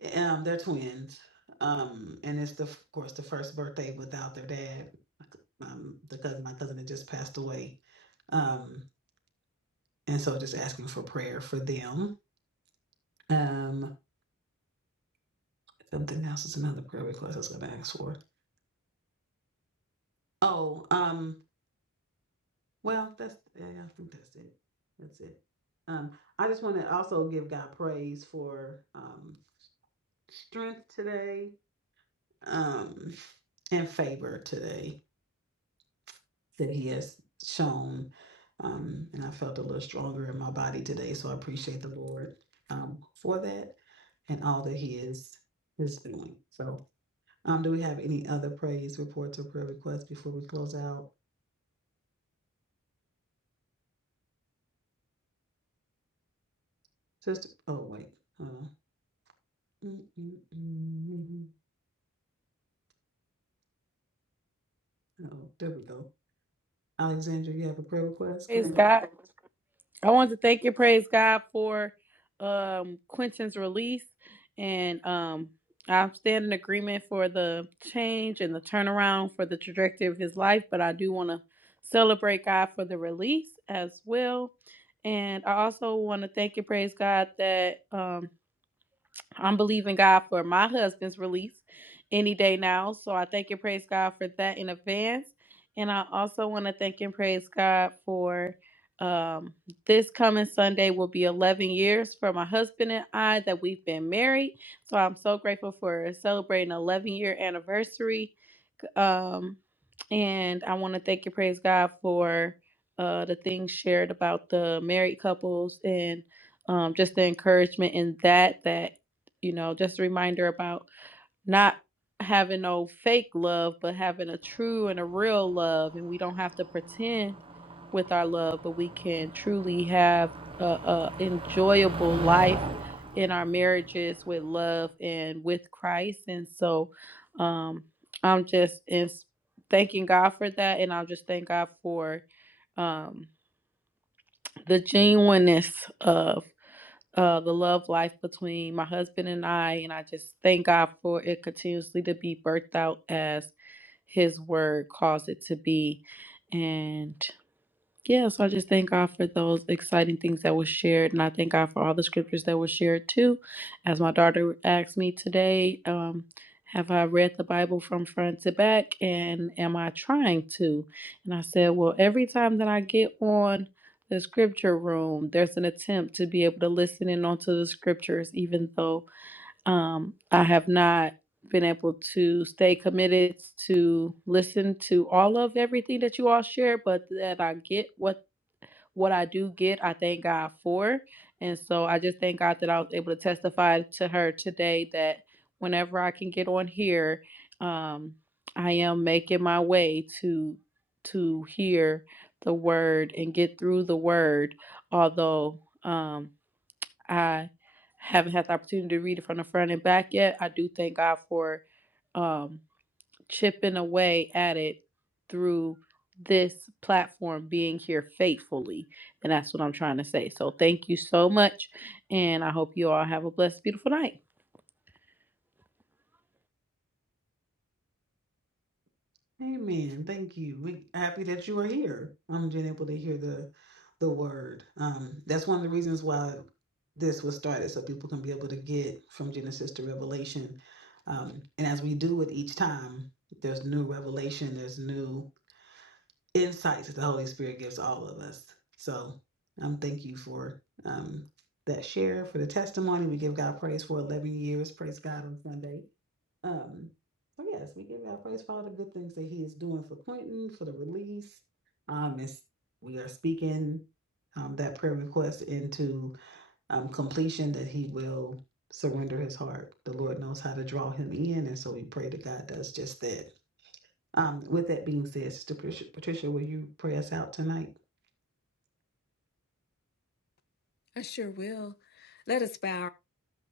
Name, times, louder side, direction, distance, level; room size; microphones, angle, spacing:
voice 1, 0.0-1.3 1.6-4.9 5.6-8.8 10.1-12.1 13.3-13.9 15.9-18.2 20.4-21.4 22.8-24.5 25.0-25.3 25.9-26.1 26.4-29.4 30.3-31.5 32.5-33.3 33.7-34.9 36.6-37.1 37.4-42.3 42.7-43.0 43.2-45.2 45.8-46.3 46.6-46.8 47.4-51.0 57.2-57.4 57.7-58.1 58.4-58.7 59.8-61.5 65.2-66.0 67.0-68.8 229.4-236.4 237.0-243.0 243.4-245.2 245.6-246.0 246.3-248.4 248.8-249.1 249.6-250.5 250.8-251.2 251.7-255.8 256.4-256.9 257.4-261.3 261.9-262.4 262.8-263.8 264.4-268.4 268.7-273.2 274.1-277.7, right 2 dB, 50° right, 1.9 m, -33 dB
voice 2, 68.5-69.1 70.0-71.9 72.4-74.0 74.6-75.5 75.9-81.4 81.9-83.4 83.7-84.5 85.0-88.3 89.4-95.2 95.8-98.5 99.0-99.5 99.9-108.3 109.0-109.5 110.1-112.5 113.0-116.2 116.7-118.9 119.4-121.2 121.5-121.8 122.2-127.4 127.9-130.3 130.6-132.6 133.1-137.8 138.2-139.2 139.7-142.2 142.8-143.3 144.7-146.4 146.7-148.1 148.4-153.8 154.1-157.3 158.0-173.7 174.1-181.1 181.5-188.1 189.0-195.2 195.6-198.1 198.6-200.6 201.0-205.6 205.8-206.3 207.1-207.5 208.0-211.6 212.1-212.6 213.3-214.7 215.3-215.8 216.2-216.5 216.8-224.1, right 1 dB, 10° right, 0.4 m, -26 dB
Motor vehicle (road), 124.5-134.9, right 2 dB, 25° right, 1.1 m, -38 dB
voice 3, 281.0-281.7 282.0-282.9, left 5 dB, 45° left, 0.7 m, -33 dB
13.5 x 7.6 x 3.0 m
head